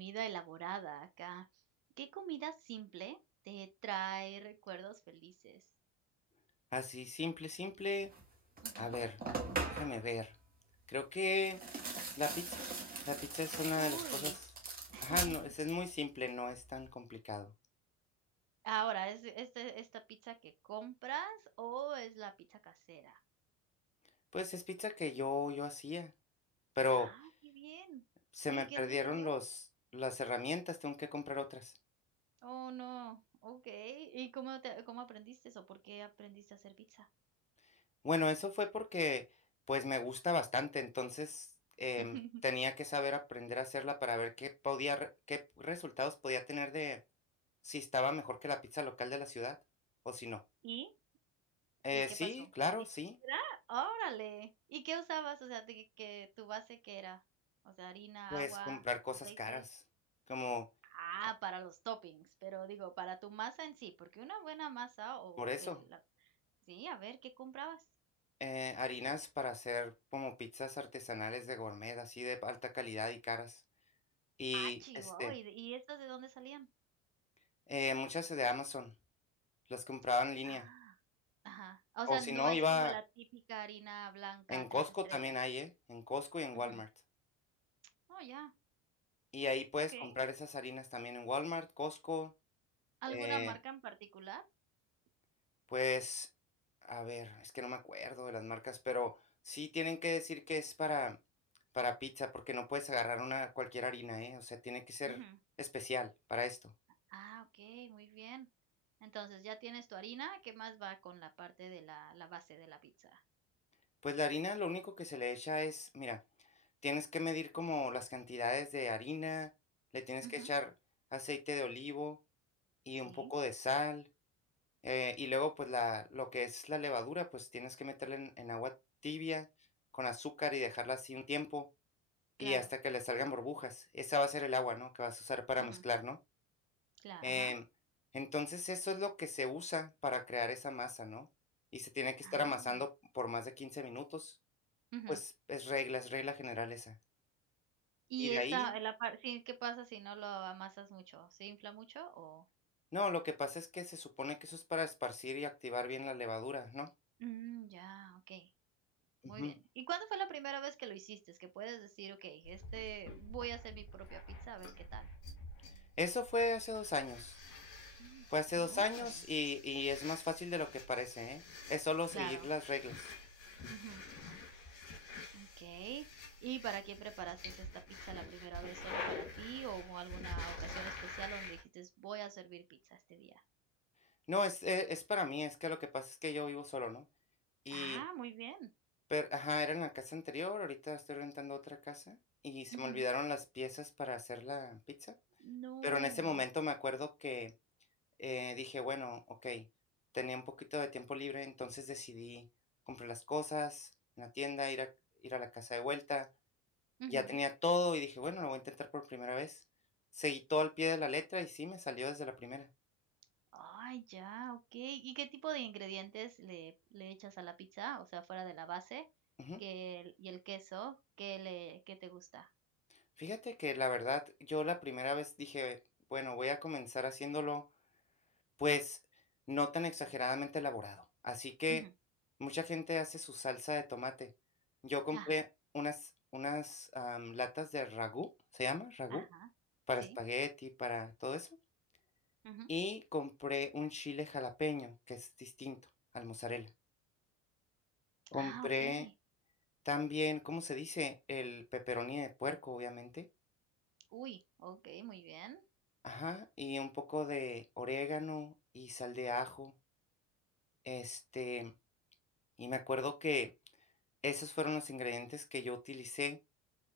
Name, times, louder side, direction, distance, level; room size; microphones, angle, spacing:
voice 1, 0.0-1.5 2.0-3.2 3.4-5.6 8.6-9.0 13.8-14.4 14.9-15.5 18.6-23.2 27.0-28.0 28.5-29.3 32.4-37.1 42.0-42.4 50.6-50.9 51.9-52.3 53.2-57.2 57.6-58.8 59.2-59.6 60.9-66.0 66.7-67.8 74.5-76.7 80.4-80.9 81.4-83.0 83.3-85.3 86.5-86.8 88.1-88.5 89.9-90.1 93.0-94.4 105.1-105.4 107.1-108.5 109.0-113.2 120.2-120.5 123.1-123.3 132.4-132.7 135.6-135.8 137.0-137.5 142.2-142.8 144.9-145.2 148.1-152.4 157.2-158.5 159.2-164.2 164.5-165.1 167.9-168.3 168.5-169.1 172.1-172.5 173.7-174.0 175.3-176.1 176.4-183.3 187.7-188.7 192.7-193.0 195.4-196.4 207.0-207.4 213.5-219.0 219.6-222.5 231.7-231.9 235.1-235.4 239.1-239.5 240.0-240.2 242.4-242.7 248.3-249.1 254.1-255.6, right 11 dB, 55° right, 0.8 m, -45 dB
voice 2, 6.7-8.1 8.8-9.2 9.7-10.3 10.9-11.6 12.2-12.7 13.1-14.4 15.0-17.5 24.3-26.1 26.8-27.1 28.3-29.7 29.9-31.7 38.0-39.2 39.7-41.5 41.8-42.2 42.4-47.0 47.6-49.6 50.0-50.4 51.8-53.2 58.3-59.8 60.3-60.7 65.4-65.8 68.4-73.6 74.4-75.3 77.7-78.9 79.7-80.7 82.1-82.9 84.5-86.9 89.3-92.3 93.1-93.5 95.7-96.3 96.8-99.2 99.5-101.2 101.7-105.2 105.6-106.6 114.0-116.2 116.8-119.5 119.9-120.7 121.1-122.2 122.9-124.1 124.8-128.7 129.0-129.5 129.9-131.7 132.4-136.2 137.2-137.6 138.1-141.3 141.7-144.3 145.1-146.9 148.2-148.7 152.9-156.9 159.2-159.6 166.0-167.4 168.3-171.4 171.7-173.1 184.3-187.0 187.7-188.0 189.1-192.2 192.4-195.0 195.8-197.5 198.2-199.6 200.1-202.4 202.9-203.9 204.2-204.9 205.2-206.3 207.1-209.6 210.2-212.7 219.4-219.6 223.2-225.8 226.1-227.6 228.6-229.0 229.5-231.8 232.4-234.3 234.8-235.5 235.7-238.3 238.5-239.2 239.9-241.5 242.7-245.8 246.1-246.7 248.3-249.1 249.8-253.3 256.0-259.7 260.8-261.7 262.6-263.5 264.2-266.4, left 3 dB, 20° left, 0.9 m, -38 dB
sound 1, 8.1-8.3 8.6-10.1 11.4-16.0 16.3-16.9, right 3 dB, 25° right, 1.8 m, -41 dB
sound 2, 162.4-181.6, left 3 dB, 75° left, 1.7 m, -48 dB
4.5 x 4.4 x 2.2 m
hypercardioid pair, 70°, 37 cm